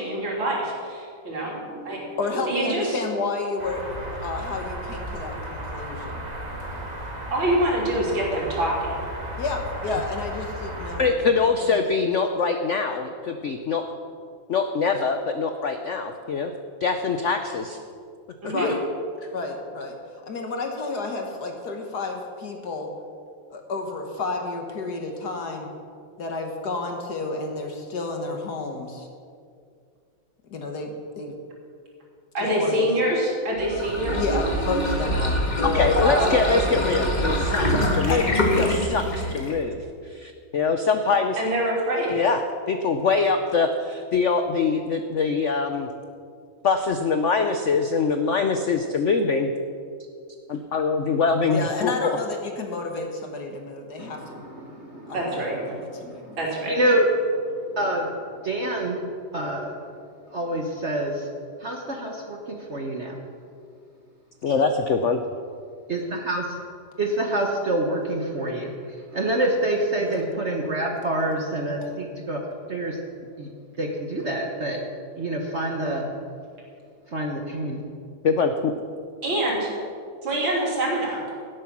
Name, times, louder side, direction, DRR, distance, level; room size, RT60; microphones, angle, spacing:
voice 1, 0.0-1.6 1.8-2.0 2.5-2.9 7.3-9.0 18.4-18.7 32.3-34.2 36.0-36.5 41.4-42.2 55.1-55.6 56.4-56.7 79.2-79.7 80.2-81.2, right 1 dB, 75° right, -4 dB, 3.8 m, -25 dB
voice 2, 1.4-2.0 2.3-2.6 54.0-56.4 56.7-57.1 57.5-59.0 59.3-59.7 60.3-61.3 61.6-63.2 65.9-66.5 67.0-72.4 72.7-73.0 73.4-73.5 73.8-74.8 75.1-76.1 77.1-77.8, right 1 dB, 40° right, 1 dB, 1.3 m, -27 dB
voice 3, 2.2-6.2 9.4-11.8 18.5-18.8 19.3-20.0 20.3-22.9 23.5-25.7 26.2-29.1 30.5-31.4 32.4-32.9 34.1-36.9 38.1-38.8 51.5-54.4 55.1-56.4 70.0-70.2, left 3 dB, 55° left, 3 dB, 1.7 m, -31 dB
sound 1, 3.6-11.0, right 1 dB, 20° right, 2.1 m, -34 dB
voice 4, 11.0-13.8 14.5-16.5 16.8-17.8 18.4-18.5 35.6-38.3 38.9-39.8 40.1-41.4 42.1-42.4 42.7-45.9 46.6-49.5 50.5-52.2 64.4-65.2 78.2-78.7, left 4 dB, 80° left, 6 dB, 0.6 m, -23 dB
sound 2, 33.6-39.6, equal, 25° left, 1.6 m, -24 dB
17.0 x 8.0 x 6.0 m, 2.3 s
omnidirectional pair, 2.2 m